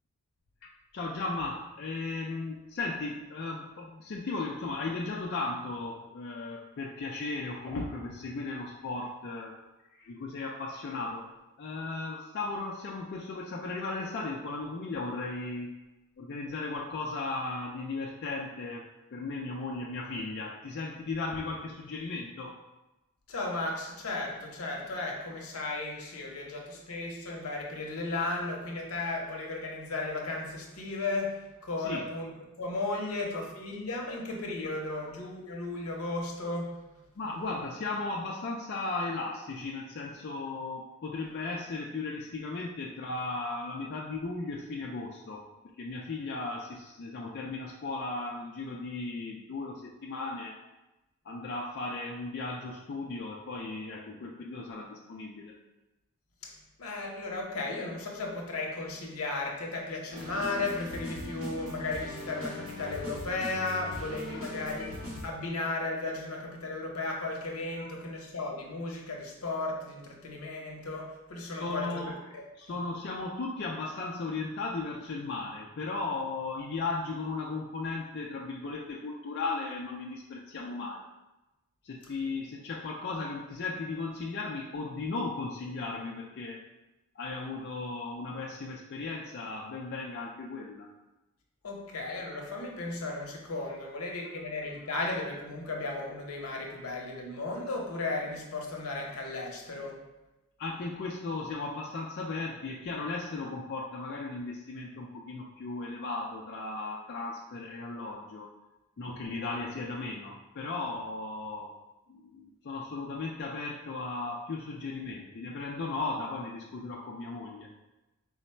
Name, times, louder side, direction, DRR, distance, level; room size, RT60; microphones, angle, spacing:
voice 1, 0.9-9.6 9.9-11.3 11.6-15.8 16.2-22.5 31.8-32.2 33.3-33.4 34.9-35.0 37.2-45.4 45.8-50.6 51.2-55.5 64.3-64.5 67.8-67.9 71.4-72.2 72.5-81.0 81.8-86.6 87.2-90.9 93.8-93.9 100.6-108.5 109.0-111.7 112.1-117.7, left 3 dB, 50° left, -2 dB, 0.4 m, -36 dB
voice 2, 23.3-32.3 32.6-36.8 37.3-37.4 56.4-72.4 91.6-100.0, left 2 dB, 75° left, 0 dB, 0.7 m, -35 dB
Epic Finale (loop), 60.1-65.2, left 1 dB, 70° right, 1.3 m, -40 dB
3.8 x 2.1 x 4.2 m, 1.0 s
head